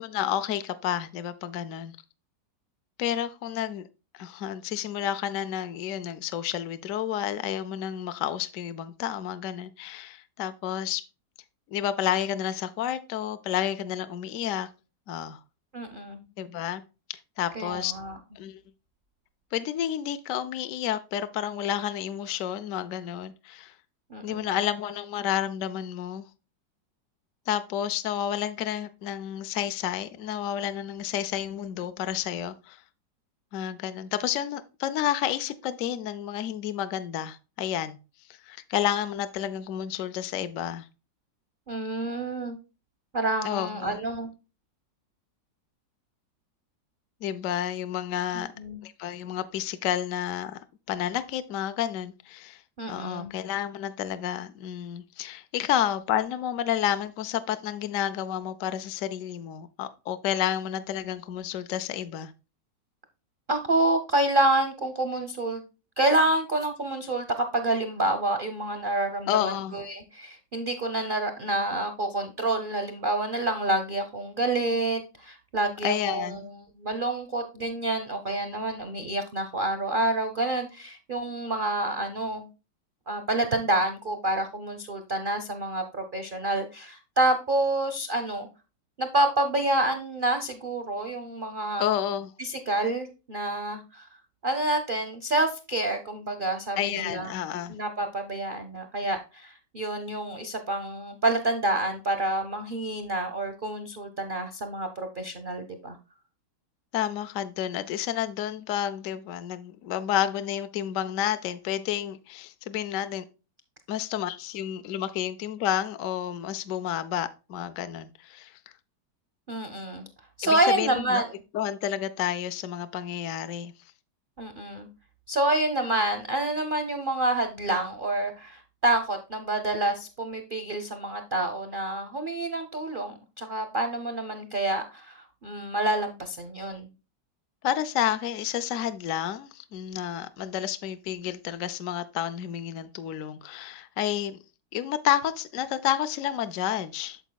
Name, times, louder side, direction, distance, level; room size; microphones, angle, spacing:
voice 1, 0.0-1.9 3.0-3.8 4.1-11.0 11.7-14.7 15.1-15.4 16.4-16.8 17.1-17.9 18.4-18.6 19.5-23.7 24.2-26.3 27.5-32.8 33.5-38.0 38.5-40.9 43.4-44.0 47.2-48.5 48.8-50.6 50.9-52.6 52.9-62.3 69.3-69.8 75.8-76.4 91.8-92.3 96.8-97.8 106.9-113.2 113.9-118.6 120.4-121.2 121.5-123.7 137.6-144.4 144.7-147.2, left 11 dB, 75° left, 0.7 m, -30 dB
voice 2, 15.7-16.3 17.5-18.2 24.1-24.5 41.7-42.6 43.1-44.3 48.3-48.8 52.8-53.3 63.5-65.6 66.0-82.5 83.1-88.5 89.0-92.0 92.4-94.1 94.4-97.3 97.7-106.0 119.5-120.1 120.4-121.3 124.4-124.9 125.3-136.9, right 2 dB, 55° right, 0.5 m, -28 dB
9.0 x 6.9 x 2.2 m
omnidirectional pair, 2.0 m